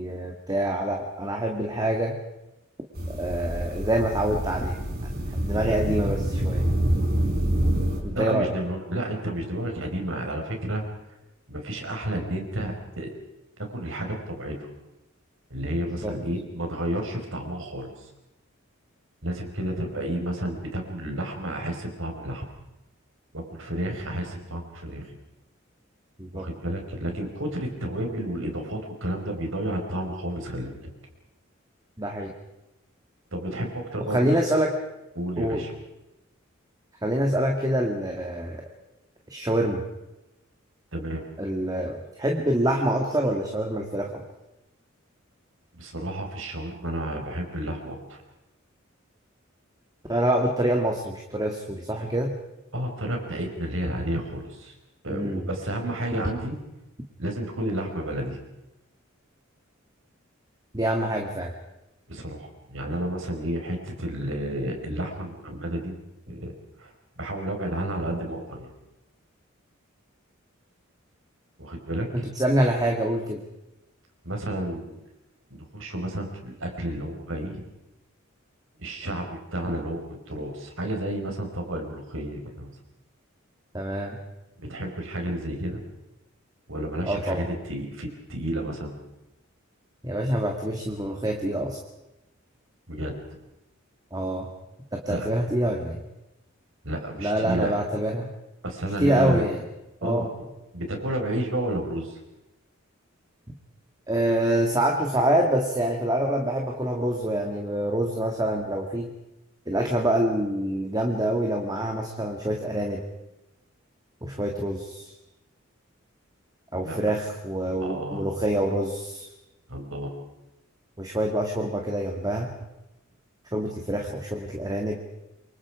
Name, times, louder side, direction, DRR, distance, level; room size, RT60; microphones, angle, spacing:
voice 1, 0.0-2.2 3.1-4.8 5.3-6.6 8.0-8.5 16.0-16.1 26.2-26.5 32.0-32.3 34.1-34.7 35.4-35.6 37.0-38.6 39.3-39.8 41.4-44.2 50.1-52.3 55.1-55.5 60.7-61.5 72.1-73.4 83.7-84.2 87.1-87.5 90.0-91.8 94.1-94.5 94.9-96.0 97.2-98.3 99.0-99.6 100.0-100.3 104.1-109.1 109.7-113.0 114.2-115.1 116.7-119.3 121.0-122.5 123.5-125.0, right 1 dB, 20° right, 2 dB, 2.1 m, -26 dB
Denver Sculpture Columbus, 2.9-8.0, right 1 dB, 50° right, 4.3 m, -26 dB
voice 2, 8.1-10.8 11.5-13.1 13.6-14.7 15.5-17.9 19.2-22.4 23.3-25.1 26.3-30.9 33.3-34.4 35.2-35.7 40.9-41.2 45.7-48.2 52.7-54.7 55.0-56.6 57.2-58.4 62.1-65.9 66.3-66.5 66.8-66.9 67.2-68.7 71.6-72.3 74.2-75.0 75.5-77.6 78.8-82.7 84.6-85.8 86.7-88.9 92.9-93.1 95.1-95.3 96.8-97.7 98.6-99.5 100.0-100.3 100.7-102.2 116.8-117.0 117.6-118.2 119.7-120.1, right 1 dB, 70° right, 3 dB, 5.2 m, -31 dB
28.0 x 24.0 x 5.0 m, 0.94 s
head